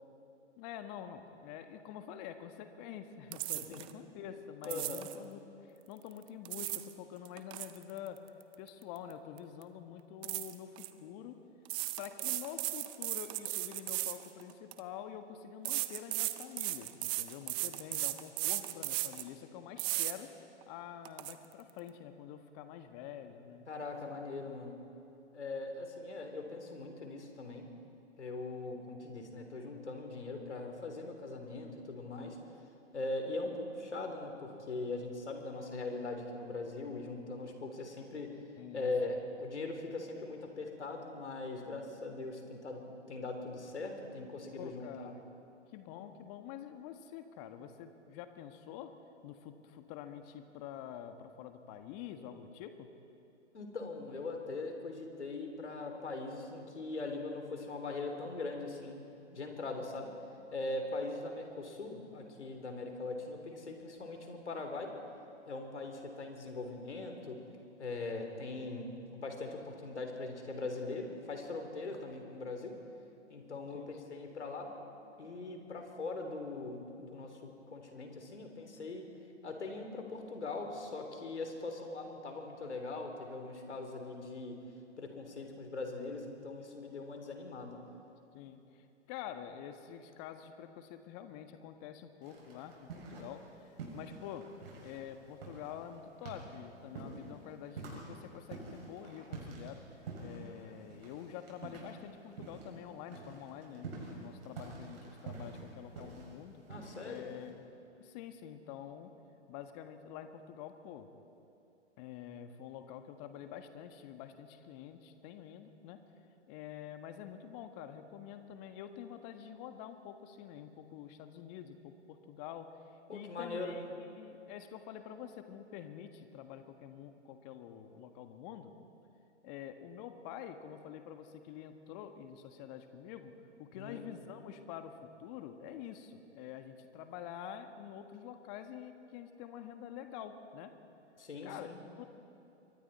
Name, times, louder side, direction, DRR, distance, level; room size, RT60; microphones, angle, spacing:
voice 1, 0.6-5.4 5.9-8.3 8.6-11.4 12.0-20.3 20.7-23.7 38.6-39.2 44.6-45.3 45.7-48.9 49.2-52.9 73.7-73.9 88.3-93.5 93.9-94.5 94.8-99.9 100.2-106.6 107.0-107.7 108.0-109.1 109.5-111.1 112.0-116.0 116.5-122.8 123.1-128.7 129.4-133.3 133.6-140.7 141.4-142.0, left 9 dB, 35° left, 8 dB, 1.6 m, -47 dB
sound 1, 3.3-3.9 4.6-5.2 6.2-6.9 7.3-9.1 9.4-9.6 10.2-10.9 11.7-14.8 15.7-19.3 19.8-20.1 20.6-20.7 21.1-21.3, right 18 dB, 15° right, 0.4 m, -36 dB
voice 2, 4.7-5.1 23.7-24.7 25.3-27.7 28.2-32.4 32.9-38.3 38.7-45.1 53.5-59.0 59.3-60.1 60.5-64.9 65.5-67.4 67.8-72.7 73.3-74.7 75.2-79.0 79.4-84.6 85.0-87.8 106.7-107.3 123.1-123.8 133.8-134.0 141.2-141.8, left 3 dB, 75° left, 4 dB, 3.6 m, -41 dB
sound 2, 92.2-93.5 93.8-102.8 103.0-107.5, right 4 dB, 55° right, 6.4 m, -47 dB
27.0 x 23.5 x 4.3 m, 2.8 s
figure-of-eight pair, 115°, 35 cm